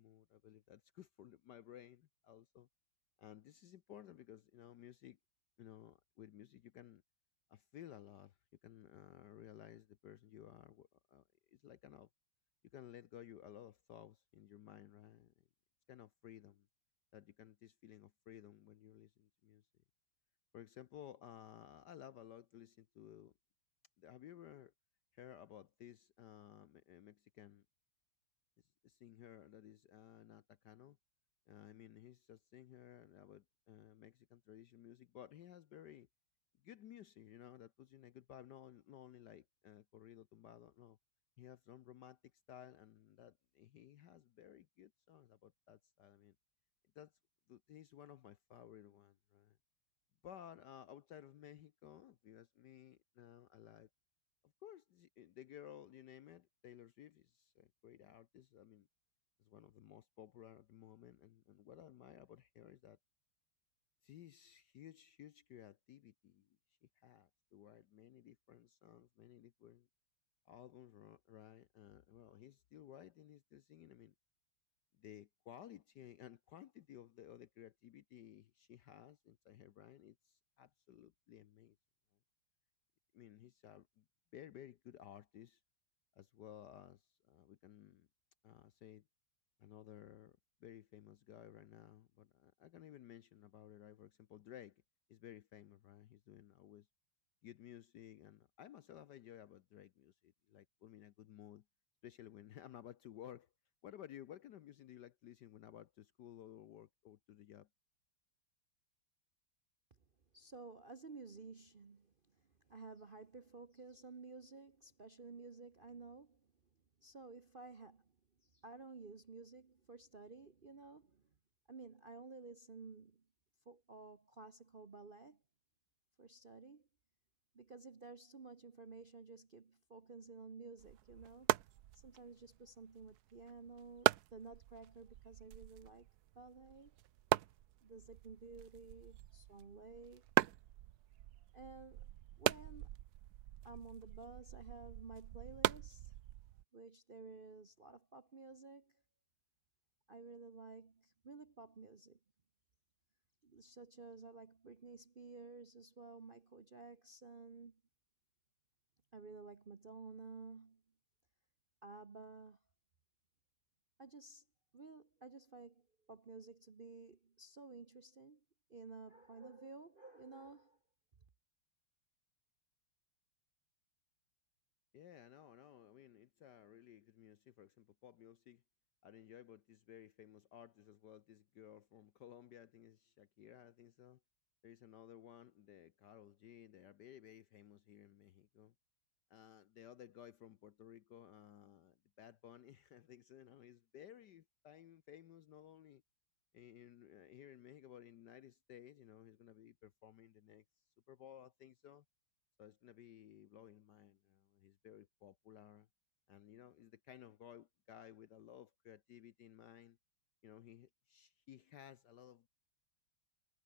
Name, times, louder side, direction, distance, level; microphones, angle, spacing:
voice 1, 0.0-2.7 3.2-5.2 5.6-7.0 7.5-8.4 8.6-12.1 12.7-15.3 15.9-16.7 17.1-19.6 20.5-23.3 24.0-24.7 25.1-27.6 28.8-31.0 31.5-36.1 36.6-41.0 41.4-42.2 42.5-46.4 46.9-47.1 47.5-49.6 50.2-53.9 54.6-58.9 59.4-63.0 64.0-66.5 67.0-69.9 70.5-74.1 75.0-81.8 83.1-84.0 84.3-85.6 86.2-88.1 88.4-89.0 89.6-94.8 95.1-96.9 97.4-101.6 102.0-103.5 103.8-107.7 174.9-178.6 179.0-184.2 184.6-188.7 189.3-196.0 196.5-200.6 201.1-202.0 202.6-205.9 206.3-210.0 210.4-212.5, left 11 dB, 65° left, 1.1 m, -57 dB
voice 2, 110.3-116.5 117.0-118.1 118.4-121.2 121.7-123.2 123.7-125.4 126.2-126.9 127.5-131.6 131.9-136.1 136.4-136.9 137.8-140.2 141.5-142.1 142.4-142.9 143.6-146.1 146.7-149.0 150.1-152.2 153.4-157.8 159.1-160.8 161.8-162.6 164.0-164.4 164.7-168.4 168.7-170.8, right 4 dB, 40° right, 0.8 m, -54 dB
sound 1, 130.8-146.6, right 14 dB, 75° right, 0.9 m, -40 dB
omnidirectional pair, 2.4 m